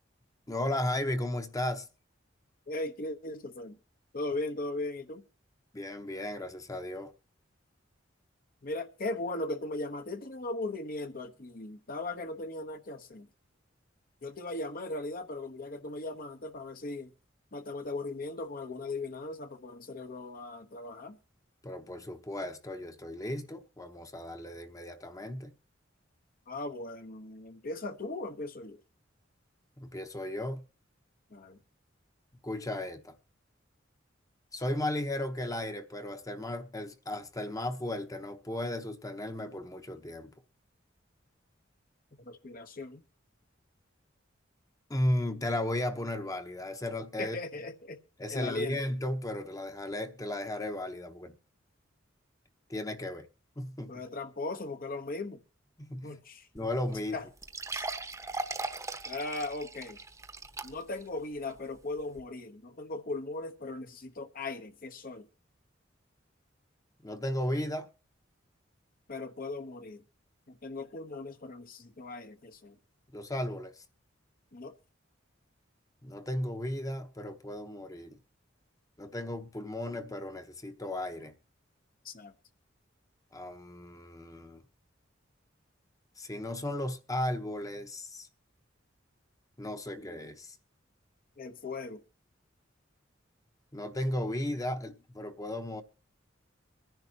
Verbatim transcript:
Hola Jaime, ¿cómo estás? Hey, Christopher, todo bien, todo bien, ¿y tú? Bien, bien, gracias a Dios. Mira, qué bueno que tú me llamaste. Yo tenía un aburrimiento aquí, estaba que no tenía nada que hacer. Yo te iba a llamar en realidad, pero como ya que tú me llamaste para ver si matamos este aburrimiento con alguna adivinanza para poner el cerebro a trabajar. Pero por supuesto, yo estoy listo. Vamos a darle de inmediatamente. Ah, bueno, ¿empieza tú o empiezo yo? Empiezo yo. Vale. Escucha esta. Soy más ligero que el aire, pero hasta el más, el- hasta el más fuerte no puede sostenerme por mucho tiempo. Respiración. Mm, te la voy a poner válida. Ese era- es, es El el aliento. aliento, pero te la dejaré, te la dejaré válida porque tiene que ver. No es tramposo porque es lo mismo. Uch. No es lo mismo. Ah, ok. No tengo vida, pero puedo morir. No tengo pulmones, pero necesito aire. ¿Qué soy? No tengo vida. Pero puedo morir. No tengo pulmones, pero necesito aire. ¿Qué soy? Los árboles. No, No tengo vida, pero puedo morir. No tengo pulmones, pero necesito aire. exacto. Am, si no son los árboles, no sé qué es. El fuego. No tengo vida, eh, pero puedo morir.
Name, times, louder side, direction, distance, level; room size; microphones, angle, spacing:
voice 1, 0.5-1.9 5.7-7.1 21.6-25.5 29.8-30.7 32.4-33.2 34.5-40.3 44.9-47.4 48.2-51.3 52.7-53.3 53.6-54.0 55.8-56.1 56.5-57.2 67.0-67.9 73.1-73.8 76.0-78.2 79.0-81.3 83.3-84.6 86.2-88.3 89.6-90.5 93.7-95.8, left 1 dB, 20° left, 1.0 m, -35 dB
voice 2, 2.7-3.8 4.1-5.2 8.6-13.3 14.2-17.1 17.5-21.2 26.5-28.8 31.3-31.6 42.2-43.0 47.2-48.0 48.3-48.8 53.9-55.4 56.0-56.5 57.1-57.3 57.7-57.9 59.0-60.0 60.6-65.3 69.1-70.0 70.5-72.8 74.5-74.7 82.0-82.3 91.4-92.0, left 2 dB, 50° left, 1.0 m, -38 dB
sound 1, 56.6-56.7 56.9-57.0 57.4-61.0 61.5-61.6 62.2-62.3, right 3 dB, 15° right, 1.0 m, -38 dB
23.0 x 10.5 x 2.9 m
head